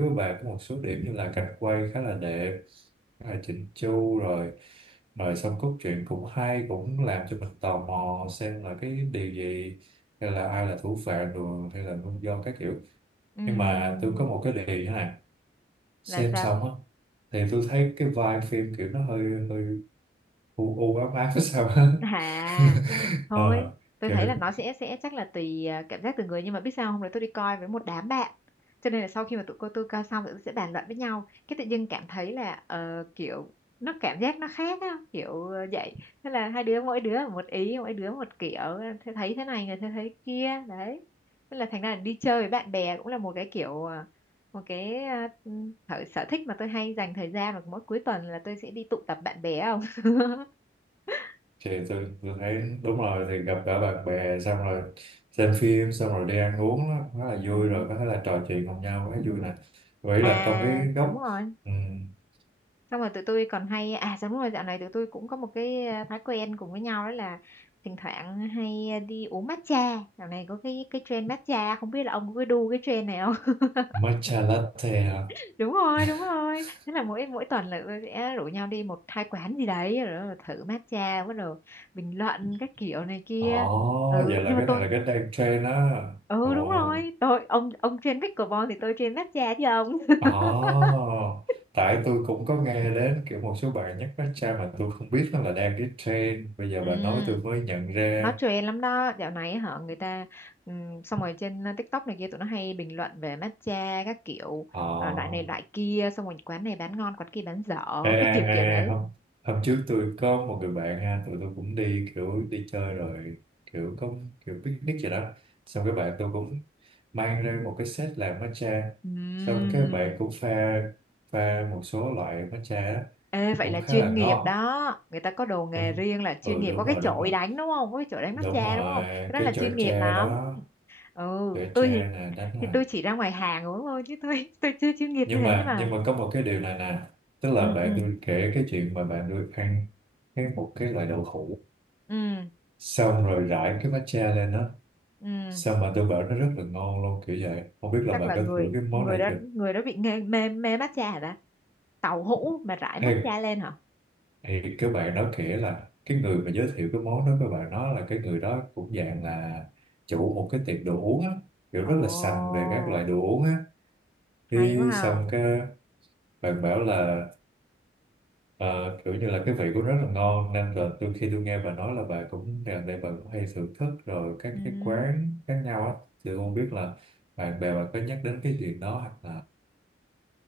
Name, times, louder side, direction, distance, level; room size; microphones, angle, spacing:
voice 1, 0.0-2.6 3.2-9.8 10.2-12.8 13.5-15.2 16.0-16.8 17.3-19.8 20.6-23.7 24.1-24.4 51.6-59.6 60.0-61.2 61.7-62.1 74.0-75.3 76.0-76.2 76.6-76.7 83.4-86.2 86.4-87.0 90.2-91.4 91.8-98.4 104.7-105.6 108.0-109.1 109.4-113.4 113.7-115.4 115.7-116.6 117.1-118.9 119.5-120.9 121.3-123.1 123.6-124.5 125.8-125.9 126.4-127.3 128.4-130.6 131.5-132.8 135.3-137.1 137.4-139.9 140.4-141.6 142.8-144.7 145.5-149.4 153.0-153.3 154.4-159.7 160.1-161.5 161.7-163.7 164.5-165.7 166.4-167.3 168.6-177.0 177.4-179.4, right 2 dB, 30° right, 0.5 m, -27 dB
voice 2, 13.4-14.3 16.1-16.5 22.0-22.8 23.3-23.7 24.0-28.3 28.8-31.2 31.6-33.5 33.8-41.0 41.5-44.1 44.5-50.5 51.1-51.4 57.4-57.9 60.2-61.5 62.9-73.9 75.3-83.7 84.1-84.9 86.3-90.9 96.8-97.4 98.2-104.6 105.0-108.9 119.0-120.2 123.3-130.5 130.9-132.0 132.4-135.9 137.6-138.1 142.1-142.5 145.2-145.6 148.2-151.4 152.0-153.7 161.8-163.0 164.5-165.2 174.5-175.1, left 1 dB, 15° left, 0.6 m, -30 dB
6.2 x 5.9 x 3.6 m
head